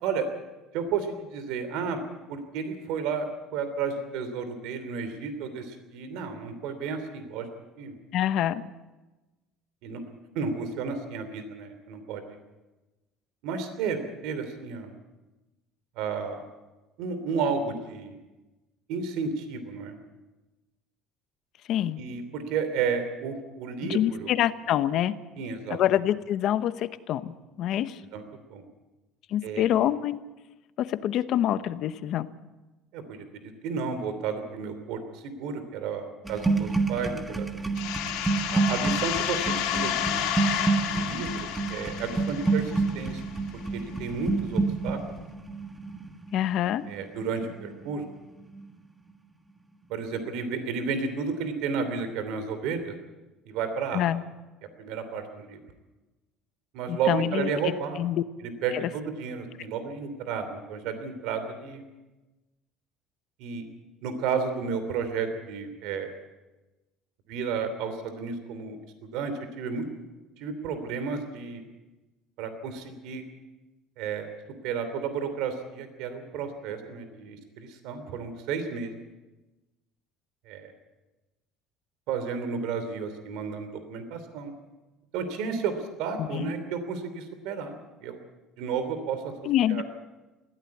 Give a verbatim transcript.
Olha, se eu fosse te dizer: "Ah, porque ele foi lá, foi atrás do tesouro dele no Egito, eu decidi", não, não foi bem assim, lógico que Aham. que não não funciona assim a vida, né, você não pode mas teve, teve assim, ó, ah, um um algo de incentivo, não é? Sim. E porque, eh, o o De livro inspiração, né. sim, Agora a exatamente. decisão você que toma, não é isso? Decisão que eu tomo. Te É inspirou, mas você podia tomar outra decisão. Eu podia ter dito que não, voltado para o meu porto seguro, que era a casa dos meus pais e coisa assim. A a lição que você tira de do livro é a lição de persistência, porque ele tem muitos obstáculos Aham. eh, durante o percurso. Por exemplo, ele ve ele vende tudo que ele tem na vida, que eram as ovelhas, e vai para a Hã. África, que é a primeira parte do livro. Mas logo Então de cara ele ele é ele roubado, entendeu ele que perde era todo o dinheiro, assim, logo de entrada, então já de entrada ele E, no caso do meu projeto de, eh, vir a aos Estados Unidos como estudante, eu tive mui tive problemas de pra conseguir, eh, superar toda a burocracia que era o processo, né, de inscrição, foram seis meses. Eh fazendo no Brasil, assim, mandando documentação. Então tinha esse obstáculo, né, que eu consegui superar. Eu de novo eu posso Sim, é associar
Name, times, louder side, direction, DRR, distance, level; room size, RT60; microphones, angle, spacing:
voice 1, 0.7-2.0 2.3-7.5 7.8-8.0 9.8-10.0 10.3-12.4 13.4-15.0 16.0-16.4 17.0-18.2 18.9-20.0 22.0-24.3 25.4-25.8 28.1-28.2 28.5-28.7 29.4-29.7 32.9-37.7 38.5-40.3 40.9-43.2 43.7-45.0 46.9-48.0 49.9-52.9 53.5-54.0 54.8-55.6 56.7-58.0 58.4-61.8 63.4-63.6 64.0-66.1 67.3-69.8 70.4-71.6 72.4-73.2 74.0-74.3 74.6-78.9 80.5-80.7 82.1-84.5 85.1-87.8 88.0-88.2 88.6-89.3 89.7-89.8, right 5 dB, 70° right, 9 dB, 2.9 m, -32 dB
voice 2, 8.1-8.6 21.7-22.0 23.9-25.2 25.7-28.0 29.3-30.2 30.8-32.3 46.3-46.8 53.9-54.2 56.9-57.5 58.0-58.2 58.8-58.9 86.2-86.5 89.5-89.8, left 11 dB, 50° left, 13 dB, 0.9 m, -26 dB
sound 1, 36.2-48.1 48.4-48.8, right 3 dB, 10° right, 1.4 m, -29 dB
sound 2, 37.8-43.3, left 10 dB, 85° left, 3.5 m, -31 dB
20.0 x 15.5 x 8.5 m, 1.1 s
cardioid pair, 155°, 0 cm